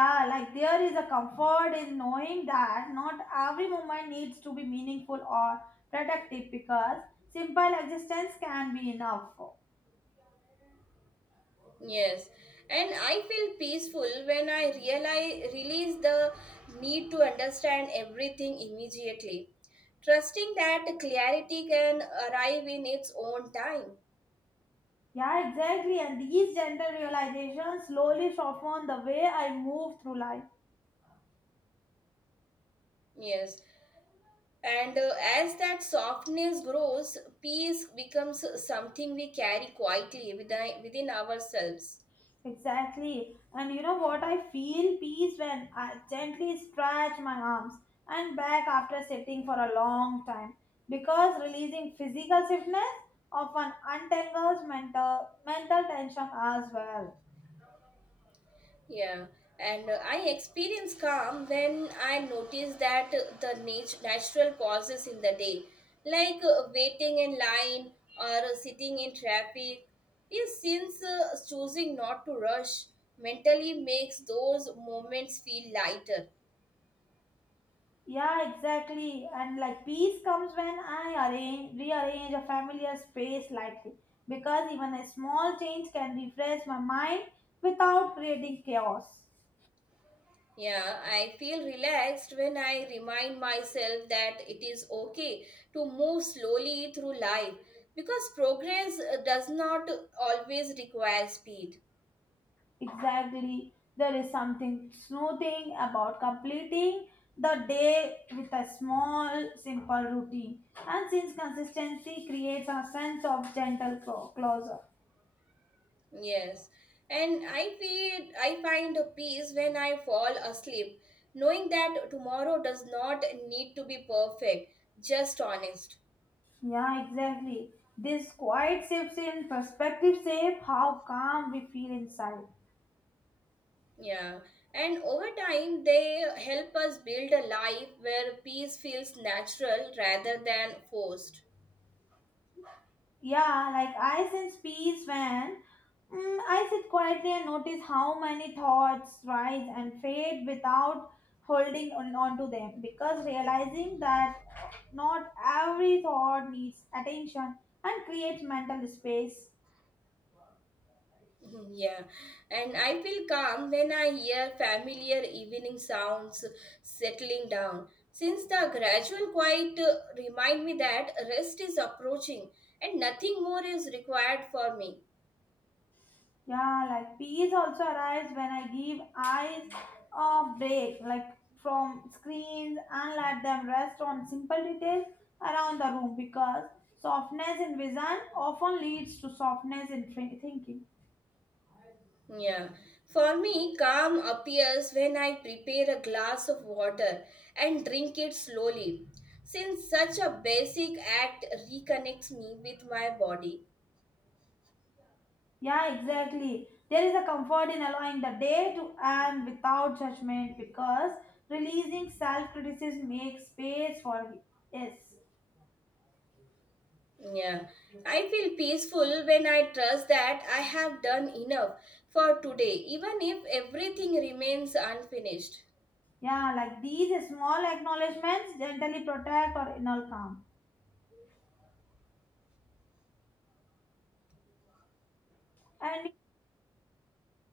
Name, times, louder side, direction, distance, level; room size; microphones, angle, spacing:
voice 1, 0.0-7.1 7.3-9.5 25.1-30.5 42.4-47.8 48.1-50.5 50.9-53.1 53.3-57.1 78.1-83.9 84.3-87.3 87.6-89.2 102.8-103.7 104.0-107.1 107.4-114.8 126.6-127.7 128.0-132.5 143.2-145.8 146.1-151.2 151.5-157.6 157.8-159.4 176.5-185.1 185.4-190.8 205.6-214.4 214.7-215.0 226.2-230.4 235.8-236.1, left 3 dB, 20° left, 0.4 m, -31 dB
voice 2, 11.8-19.4 20.0-24.0 33.2-33.6 34.6-41.9 58.9-59.3 59.6-65.7 66.0-69.8 70.3-72.8 73.2-76.3 90.6-97.6 98.0-101.8 116.1-116.7 117.1-121.0 121.3-124.7 125.0-125.9 134.0-141.3 142.6-142.8 161.4-167.9 168.1-172.5 172.8-175.0 180.0-180.1 191.7-191.9 192.3-199.0 199.5-203.6 210.6-210.7 217.2-225.6, right 1 dB, 10° right, 1.3 m, -31 dB
3.5 x 2.8 x 2.7 m
wide cardioid pair, 110°, 9 cm